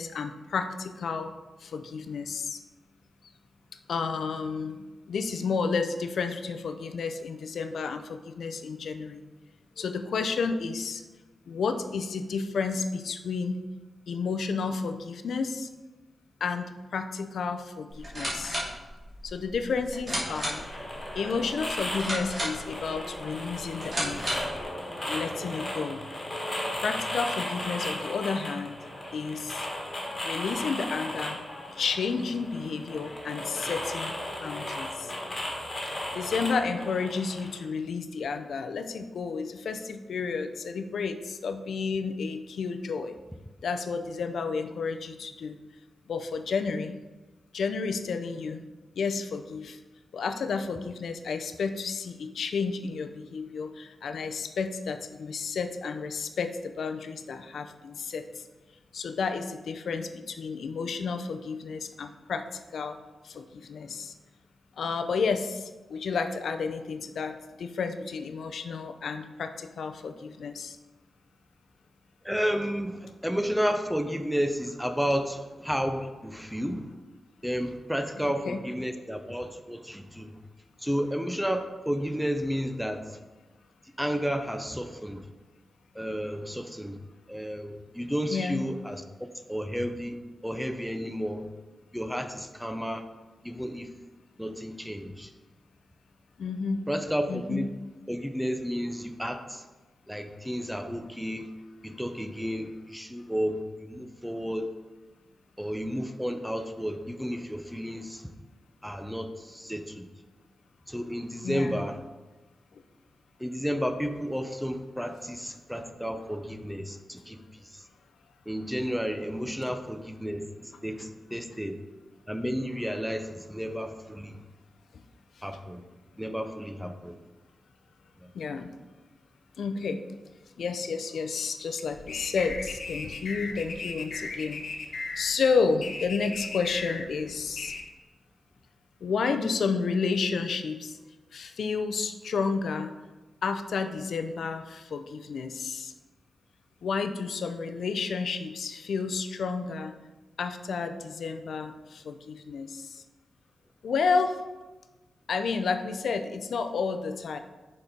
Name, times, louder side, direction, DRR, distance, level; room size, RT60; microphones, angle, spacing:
voice 1, 0.0-1.3 1.6-2.6 3.9-9.2 9.8-11.0 11.5-13.6 14.1-15.7 16.4-18.6 19.2-20.6 21.1-24.4 25.1-26.0 26.8-28.8 29.1-29.7 30.2-31.4 31.7-34.1 34.4-35.1 36.1-43.1 43.6-45.6 46.1-47.0 47.5-48.6 49.0-49.8 50.1-58.5 58.9-63.0 63.2-64.1 64.8-70.8 78.2-78.6 88.3-88.6 96.4-96.8 97.3-97.6 111.4-111.8 128.3-128.7 129.6-130.0 130.6-134.7 135.2-137.8 139.0-141.0 141.3-142.9 143.4-145.9 146.8-149.9 150.4-153.0 153.8-154.4 155.3-157.4, left 5 dB, 75° left, 7 dB, 0.5 m, -31 dB
sound 1, 17.9-24.6, equal, 30° right, 2.3 m, -35 dB
sound 2, 20.1-37.6, left 1 dB, 25° left, 1.7 m, -36 dB
voice 2, 72.2-76.9 77.4-80.4 80.8-83.2 84.0-85.3 85.9-87.0 87.3-90.2 90.4-91.5 91.9-93.0 93.4-93.9 94.4-95.3 96.9-97.7 98.1-99.7 100.1-101.5 101.8-104.7 105.6-108.3 108.8-110.1 110.9-112.0 113.4-117.8 118.5-121.8 122.3-124.4 125.4-125.8 126.2-127.2 128.2-128.3, equal, ahead, 7 dB, 0.5 m, -32 dB
sound 3, 131.9-137.8, left 3 dB, 50° left, 0.8 m, -37 dB
6.3 x 4.3 x 5.1 m, 1.2 s
wide cardioid pair, 125°, 0 cm